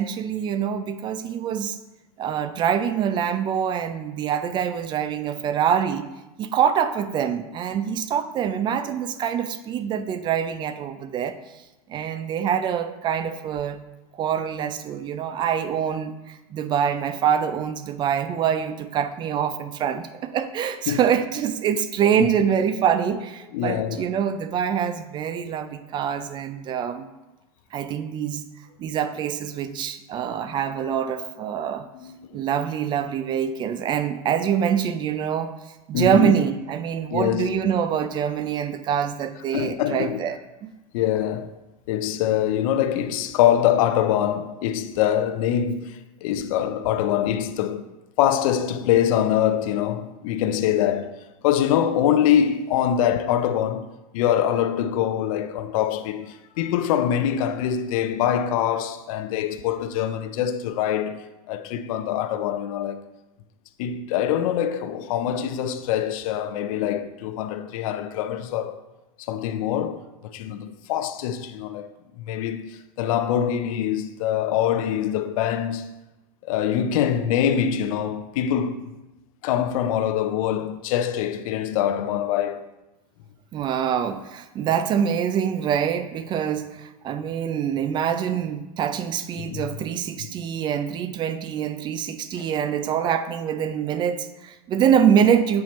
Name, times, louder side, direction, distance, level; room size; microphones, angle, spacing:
voice 1, 0.0-1.8 2.2-6.1 6.4-11.4 11.9-13.8 14.1-27.1 27.7-28.4 28.8-31.9 32.3-35.5 35.9-40.7 83.5-95.6, right 8 dB, 25° right, 0.3 m, -25 dB
voice 2, 23.5-24.1 32.0-32.4 35.9-36.3 37.1-37.6 39.5-40.2 40.9-41.5 41.9-47.8 48.2-53.9 54.1-63.1 63.8-68.8 69.2-71.9 72.2-75.9 76.4-78.9 79.4-82.7 84.6-84.7 89.4-89.7 90.3-90.4 92.4-92.5, left 10 dB, 60° left, 0.5 m, -24 dB
7.3 x 4.3 x 3.1 m
supercardioid pair, 130°, 20 cm